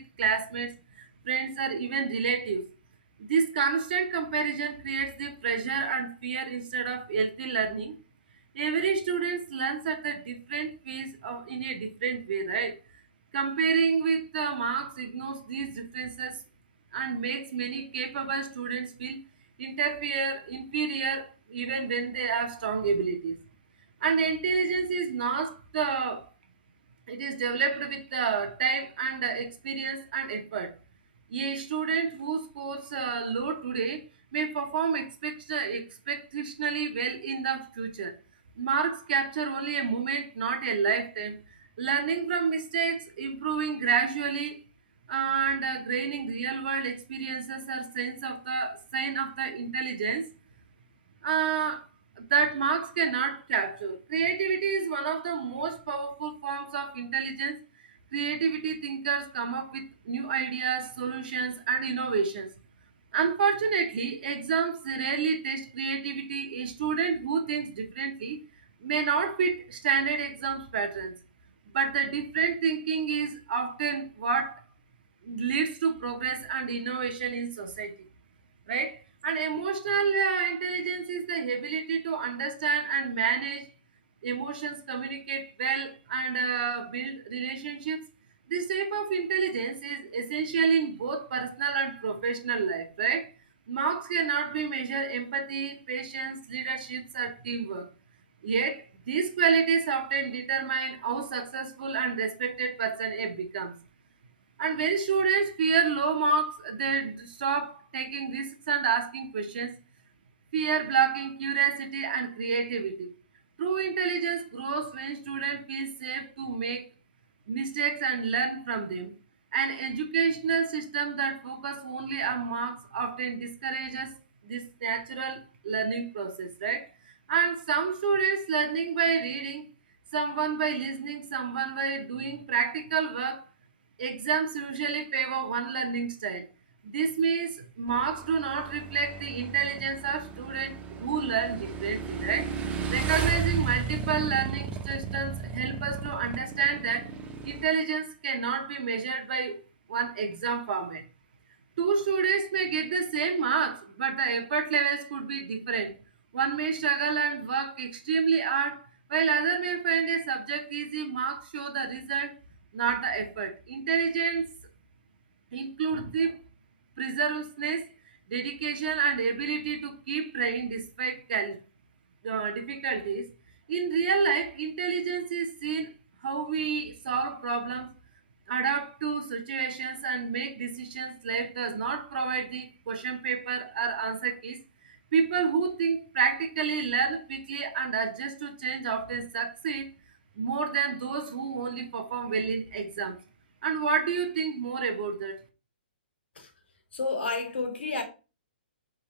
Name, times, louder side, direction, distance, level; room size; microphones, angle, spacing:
voice 1, 0.0-2.7 3.2-8.0 8.5-12.8 13.3-16.4 16.9-19.2 19.6-23.4 24.0-26.3 27.1-30.7 31.3-34.0 34.3-38.1 38.6-41.4 41.8-44.6 45.1-50.3 51.2-51.9 52.2-57.6 58.1-62.5 63.1-68.4 68.8-71.1 71.7-74.6 75.2-77.9 78.7-83.7 84.2-88.0 88.5-93.3 93.7-97.9 98.4-103.7 104.6-109.8 110.5-113.1 113.6-116.9 117.5-119.2 119.5-124.2 124.4-126.9 127.3-129.6 130.1-133.4 134.0-136.4 136.8-142.5 142.9-147.1 147.4-149.6 149.9-151.0 151.8-155.9 156.3-162.4 162.7-164.5 165.5-166.4 167.0-167.9 168.3-171.6 172.2-173.3 173.7-175.9 176.2-177.9 178.5-184.6 184.9-189.9 190.4-193.2 193.6-195.4, right 6 dB, 60° right, 0.9 m, -29 dB
Motorcycle / Engine, 137.9-147.6, right 6 dB, 20° right, 0.6 m, -34 dB
voice 2, 196.9-198.0, left 3 dB, 85° left, 1.3 m, -30 dB
4.1 x 3.6 x 3.1 m
hypercardioid pair, 145°, 6 cm